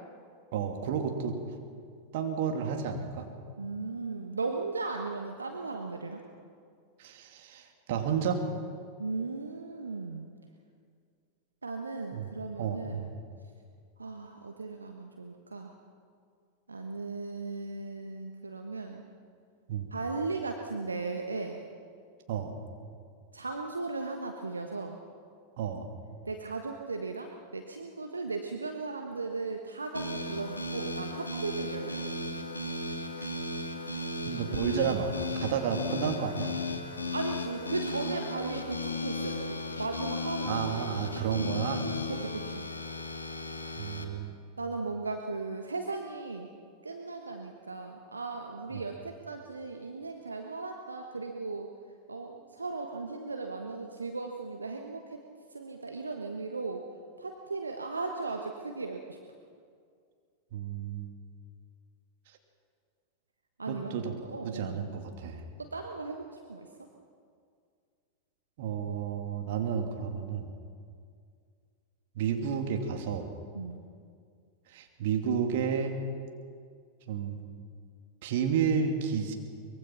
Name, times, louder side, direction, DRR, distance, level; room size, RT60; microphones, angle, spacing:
voice 1, 0.5-1.3 2.1-3.3 7.0-8.4 12.1-12.3 12.6-13.1 19.7-19.9 22.3-22.6 25.6-25.9 33.2-33.3 34.3-36.6 40.4-41.8 43.8-44.3 48.7-48.8 60.5-61.1 63.7-64.1 64.4-65.4 68.6-70.5 72.2-73.3 74.7-75.9 77.1-77.4 78.2-79.3, right 7 dB, 50° right, 4 dB, 2.6 m, -31 dB
voice 2, 3.6-6.2 9.0-10.3 11.6-13.1 14.0-15.7 16.7-19.0 19.9-21.6 23.3-25.0 26.3-32.0 37.1-40.7 41.2-41.5 41.8-42.6 44.6-46.5 46.8-51.7 52.1-55.2 55.5-56.8 57.2-59.2 63.6-64.8 65.6-66.7 73.5-73.8, right 3 dB, 80° right, 3 dB, 1.3 m, -37 dB
sound 1, 29.9-44.1, left 2 dB, 75° left, 2.0 m, -36 dB
23.5 x 22.0 x 5.9 m, 2.2 s
figure-of-eight pair, 90°, 0 cm